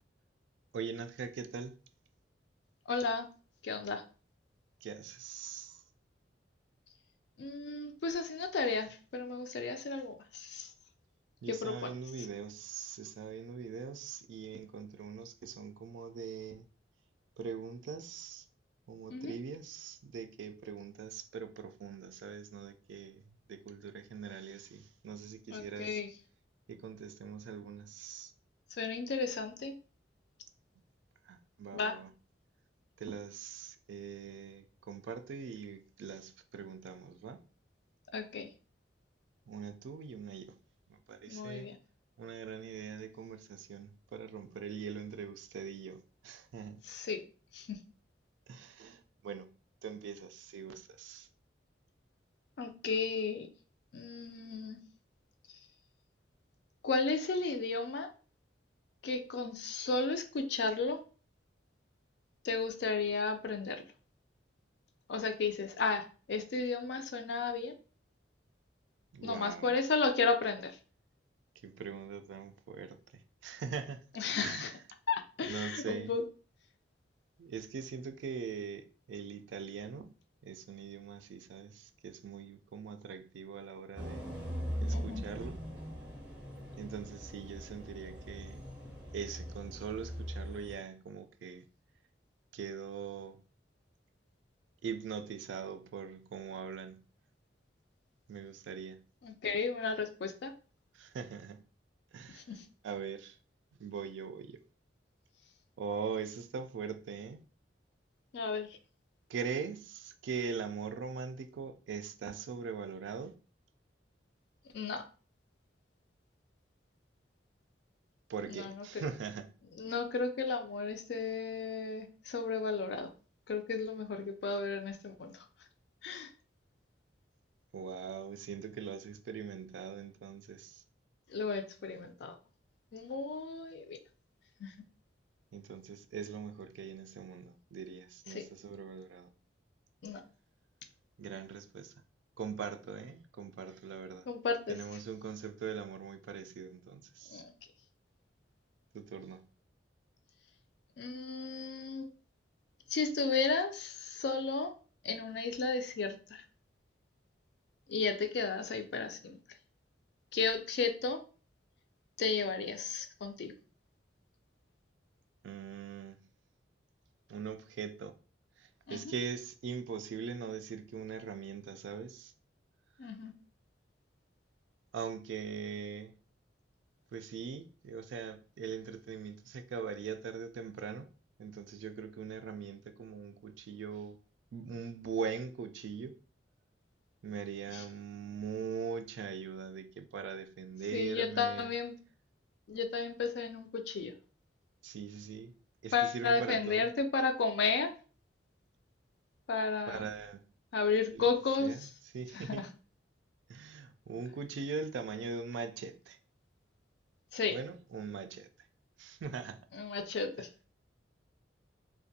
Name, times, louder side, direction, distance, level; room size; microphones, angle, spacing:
voice 1, 0.7-1.7 4.8-5.8 11.4-16.6 17.4-18.4 18.9-23.2 23.5-26.0 26.7-28.3 31.3-32.1 33.0-37.4 39.5-40.6 41.1-41.7 42.2-46.8 48.5-49.5 49.8-51.3 69.1-69.7 71.6-73.0 73.4-74.0 74.4-74.7 75.5-76.1 77.4-80.1 80.4-84.3 84.8-85.6 86.8-88.6 89.1-91.6 92.5-93.4 94.8-97.0 98.3-99.0 100.9-101.6 102.1-102.4 102.8-103.3 103.8-104.6 105.8-107.4 109.3-113.4 118.3-119.5 127.7-130.8 135.5-139.3 141.2-141.9 142.4-144.3 144.7-147.4 148.9-149.4 165.4-166.2 167.3-168.1 168.9-172.3 174.9-176.2 177.1-181.1 181.4-184.2 184.5-186.2 187.2-191.7 194.8-195.5 195.8-196.9 199.9-200.4 201.1-201.3 201.6-201.8 202.1-202.6 203.5-206.2 207.5-208.5 209.0-209.6, right 6 dB, 85° right, 0.3 m, -42 dB
voice 2, 2.9-3.3 3.6-4.0 7.4-10.7 11.5-11.9 19.1-19.3 25.5-26.1 28.8-29.7 31.7-32.0 38.1-38.5 41.3-41.8 46.8-47.2 47.5-47.8 52.6-53.5 53.9-54.8 56.8-58.1 59.0-61.0 62.4-63.8 65.1-67.8 69.2-70.8 74.2-74.7 75.1-76.3 84.9-85.3 99.2-100.5 102.4-102.6 108.3-108.7 114.7-115.0 118.5-118.8 119.8-123.1 123.5-125.3 126.0-126.3 131.3-132.4 132.9-134.0 134.6-134.7 138.3-138.5 140.0-140.2 144.3-144.8 147.3-147.5 151.0-152.1 152.9-154.7 155.0-156.4 157.9-159.4 160.3-161.2 162.2-163.5 168.9-169.1 173.0-173.3 187.7-187.8 190.9-192.0 192.7-194.1 195.9-197.9 199.5-200.1 200.7-201.9 202.3-202.7 207.3-207.6 209.7-210.5, left 4 dB, 65° left, 0.4 m, -33 dB
sound 1, 84.0-90.8, equal, 5° right, 0.6 m, -41 dB
2.4 x 2.2 x 2.6 m
head